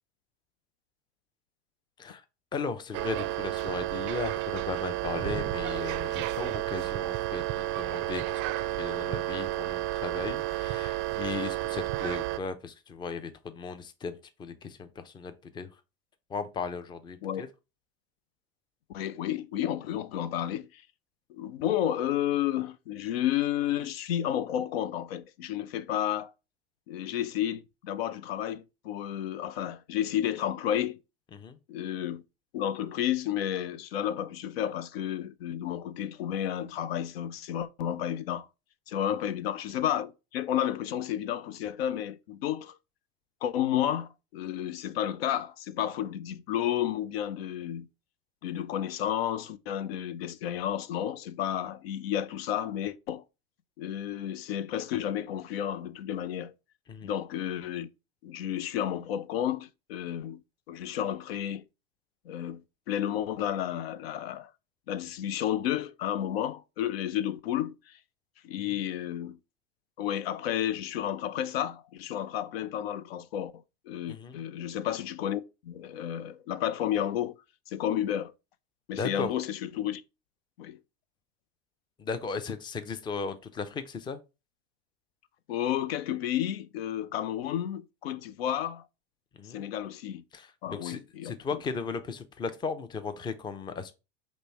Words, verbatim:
Alors, c'est vrai, les collations aident hier, on en a pas mal parlé, mais heu, j'ai toujours l'occasion, en fait, de te demander qu'est-ce que tu fais dans la vie, ton travail et est-ce que ça te plaît ou pas? Parce que tu vois, il y avait trop de monde et c'était un petit peu des questions personnelles peut-être. Tu pourras en parler aujourd'hui Ouais, peut-être? oui, oui, oui, on peut, on peut en parler. Bon, euh, je suis à mon propre compte, en fait. Je ne fais pas. euh, J'ai essayé d'avoir du travail pour. euh, enfin, j'ai essayé d'être employé Mmh. euh, pour l'entreprise, mais cela n'a pas pu se faire parce que euh, de mon côté, trouver un travail, c'est c'est vraiment pas évident. C'est vraiment pas évident. Je sais pas, j'ai- on a l'impression que c'est évident pour certains, mais pour d'autres, comme moi, euh, c'est pas le cas. C'est pas faute de diplôme ou bien de de, de connaissances ou bien de, d'expérience. Non, c'est pas, il y a tout ça, mais bon, euh, c'est presque jamais concluant de toutes les manières. Mmh. Donc, euh, je suis à mon propre compte. Euh, je suis entré euh, pleinement dans la, la, la distribution d'œufs à un moment, eux, les œufs de poule. Mmh. Et euh, ouais, après, je suis rentré après ça, je suis rentré à plein temps dans le transport. Euh, Mmh. euh, je sais pas si tu connais euh, la plateforme Yango, c'est comme Uber. Mais c'est Yango, D'accord, c'est surtout russe. Oui. d'accord et ça ça existe en toute l'Afrique, c'est ça? Oh, quelques pays, euh, Cameroun, Côte d'Ivoire, Mmh. Sénégal aussi. Ah Donc oui. c'est Et, c'est toi qui as développé cette plateforme ou tu es rentré comme as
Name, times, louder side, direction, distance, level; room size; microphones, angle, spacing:
voice 1, 2.5-15.7 16.3-17.5 31.3-31.6 56.9-57.1 68.6-68.8 74.1-74.4 78.9-79.3 82.0-84.2 89.4-89.6 90.3-93.9, left 5 dB, 15° left, 0.5 m, -36 dB
sound 1, 2.9-12.4, right 15 dB, 40° right, 0.4 m, -31 dB
voice 2, 18.9-20.8 21.3-26.3 26.9-31.0 31.7-32.2 32.5-38.5 38.9-42.8 43.4-47.9 48.4-53.2 53.8-56.5 57.0-57.9 58.2-60.4 60.7-61.6 62.3-62.6 62.9-64.5 64.9-68.0 68.4-69.4 70.0-73.5 73.9-77.3 77.7-78.3 78.9-80.0 80.6-80.8 85.5-88.8 89.5-90.2 90.6-91.3, left 11 dB, 80° left, 0.5 m, -31 dB
5.2 x 2.1 x 4.2 m
hypercardioid pair, 110°, 30 cm